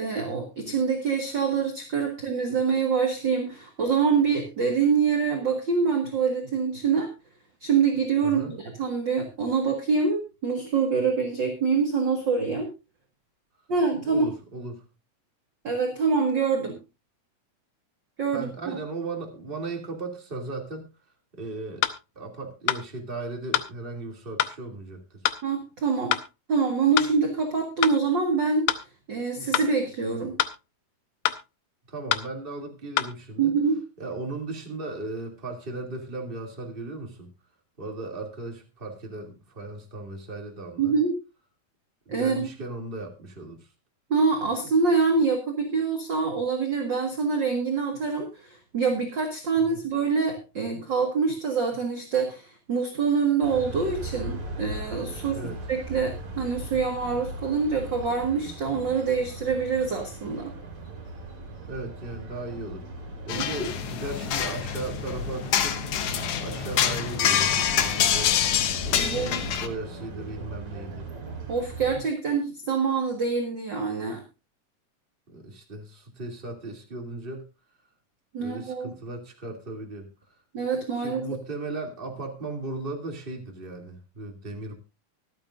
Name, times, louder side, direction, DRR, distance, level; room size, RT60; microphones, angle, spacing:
voice 1, 0.0-7.1 7.6-12.7 13.7-14.3 15.6-16.8 18.2-18.5 25.4-26.2 26.5-28.7 29.1-30.4 33.4-33.8 40.8-41.1 42.1-42.5 44.1-55.4 55.7-60.5 63.4-63.5 68.9-69.4 71.5-74.2 78.3-78.9 80.5-81.2, right 5 dB, 40° right, 3 dB, 2.1 m, -25 dB
voice 2, 8.2-8.5 14.1-14.8 18.3-20.9 21.4-21.9 22.2-25.2 31.9-33.6 34.0-37.3 37.8-40.9 42.1-43.7 49.7-49.8 55.3-55.6 61.7-62.8 63.3-65.8 66.4-68.3 68.8-71.1 75.3-77.5 78.4-80.1 81.0-84.7, right 2 dB, 20° right, 2 dB, 2.5 m, -36 dB
sound 1, 21.8-22.0 22.7-22.9 23.5-23.7 24.4-24.6 25.2-25.4 26.1-26.3 27.0-27.1 27.8-28.0 28.7-28.9 29.5-29.7 30.4-30.6 31.3-31.4 32.1-32.3 33.0-33.1, left 13 dB, 80° left, 2.3 m, -25 dB
sound 2, 53.4-72.0, right 2 dB, 60° right, 4.5 m, -38 dB
sound 3, 63.3-69.7, left 9 dB, 60° left, 1.8 m, -26 dB
24.5 x 9.0 x 2.6 m, 0.27 s
omnidirectional pair, 3.6 m